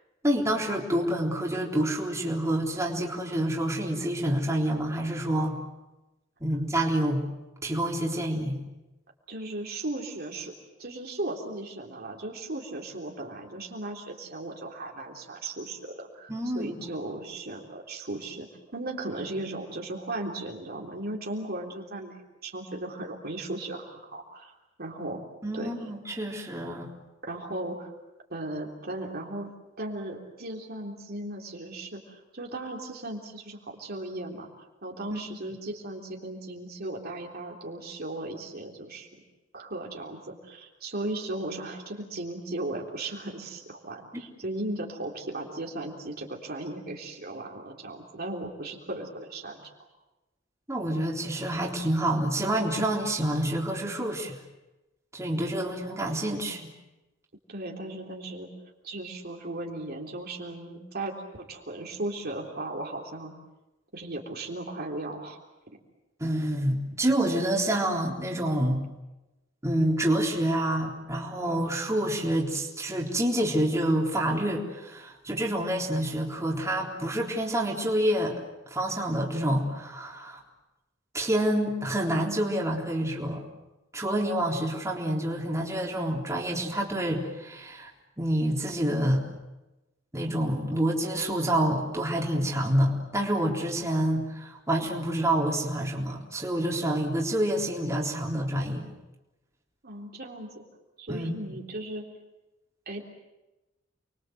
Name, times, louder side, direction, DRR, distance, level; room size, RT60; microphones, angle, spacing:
voice 1, 0.2-5.6 6.4-7.2 7.6-8.6 16.3-16.8 25.4-26.9 35.1-35.2 50.7-54.4 55.1-56.7 66.2-68.8 69.6-78.4 78.7-80.4 81.1-83.4 83.9-87.9 88.2-89.2 90.1-98.9 101.1-101.4, right 1 dB, 15° right, -2 dB, 3.7 m, -27 dB
voice 2, 9.3-10.5 10.8-22.2 22.4-24.5 24.8-25.2 25.5-25.7 27.2-27.9 28.3-29.5 29.8-34.5 34.8-39.1 39.5-49.6 57.5-58.5 58.8-63.3 63.9-65.4 99.8-100.6 101.0-102.0 102.9-103.0, right 2 dB, 50° right, 0 dB, 3.7 m, -36 dB
30.0 x 23.0 x 7.9 m, 1.0 s
head